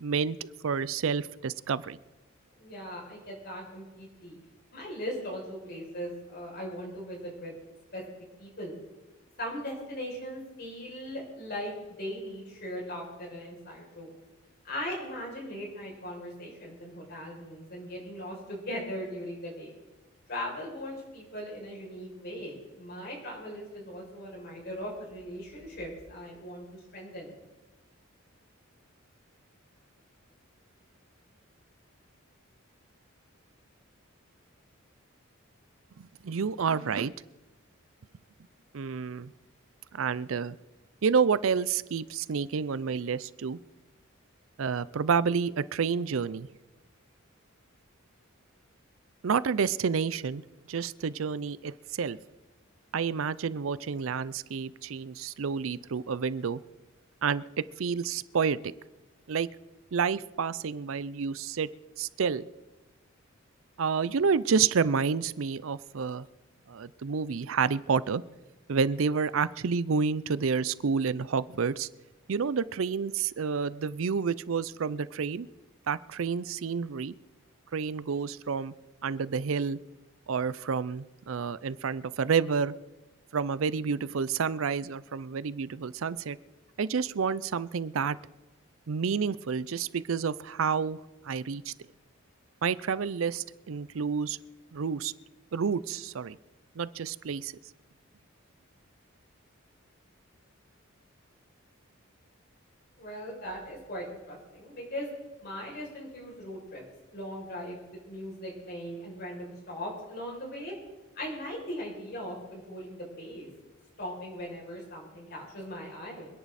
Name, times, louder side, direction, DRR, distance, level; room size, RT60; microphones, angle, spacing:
voice 1, 0.0-2.0 36.0-37.1 38.7-39.3 39.9-40.6 41.0-43.6 44.6-46.5 49.2-50.4 50.7-52.2 52.9-56.6 57.2-58.6 59.3-59.5 59.9-61.7 62.0-62.4 63.8-66.3 66.7-68.2 68.7-71.9 72.3-75.5 75.9-77.1 77.7-78.7 79.0-79.8 80.3-82.7 83.3-86.4 86.8-88.2 88.9-91.0 91.2-91.7 92.6-94.4 94.7-95.1 95.5-96.4 96.8-97.5, right 6 dB, 70° right, 18 dB, 0.5 m, -29 dB
voice 2, 2.6-4.4 4.7-7.5 7.9-8.0 8.4-8.8 9.4-14.1 14.6-19.7 20.3-27.3 103.0-105.1 105.4-106.8 107.1-110.7 111.1-113.5 114.0-116.3, equal, 50° left, -2 dB, 6.6 m, -39 dB
27.0 x 10.5 x 4.2 m, 1.1 s
head